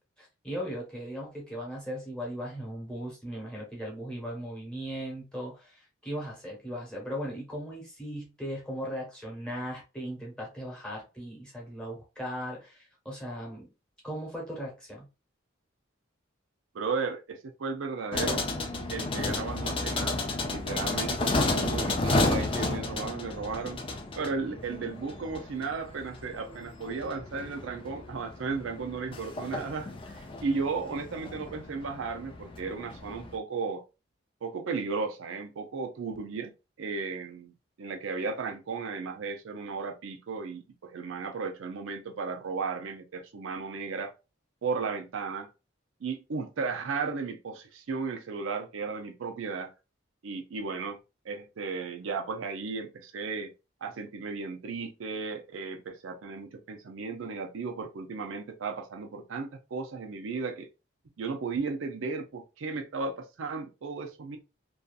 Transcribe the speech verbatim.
Y obvio que digamos que qué van a hacer si igual ibas en un bus, y me imagino que ya el bus iba en movimiento, ¿qué ibas a hacer? ¿Qué ibas a hacer? Pero bueno, ¿y cómo hiciste? ¿Cómo reaccionaste? ¿Intentaste bajarte y salirlo a buscar? O sea, ¿cómo fue tu reacción? Brother, ese fue el verdadero, el que era más fascinado, literalmente. Estaba ahí que me robaron, me robaron. Pero el, el del bus como si nada, apenas, apenas podía avanzar en el trancón, avanzó en el trancón, no le importó nada. Y yo honestamente no pensé en bajarme porque era una zona un poco, poco peligrosa, ¿eh? Un poco turbia, eh, en la que había trancón, además de eso era una hora pico y, y pues el man aprovechó el momento para robarme, meter su mano negra por la ventana y ultrajar de mi posesión el celular, que era de mi propiedad. Y, y bueno, este, ya pues ahí empecé a sentirme bien triste, eh, empecé a tener muchos pensamientos negativos porque últimamente estaba pasando por tantas cosas en mi vida que yo no podía entender por qué me estaba pasando todo eso a mí.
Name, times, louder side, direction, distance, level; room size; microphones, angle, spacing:
voice 1, 0.2-13.7 14.0-15.1, equal, 5° left, 1.0 m, -38 dB
voice 2, 16.7-18.5 18.9-23.8 24.2-33.8 34.4-36.5 36.8-44.1 44.6-45.5 46.0-49.7 50.2-51.0 51.2-53.5 53.8-60.7 61.2-64.4, right 4 dB, 80° right, 0.5 m, -35 dB
sound 1, 18.1-33.3, left 2 dB, 25° left, 0.3 m, -32 dB
2.6 x 2.3 x 2.3 m
head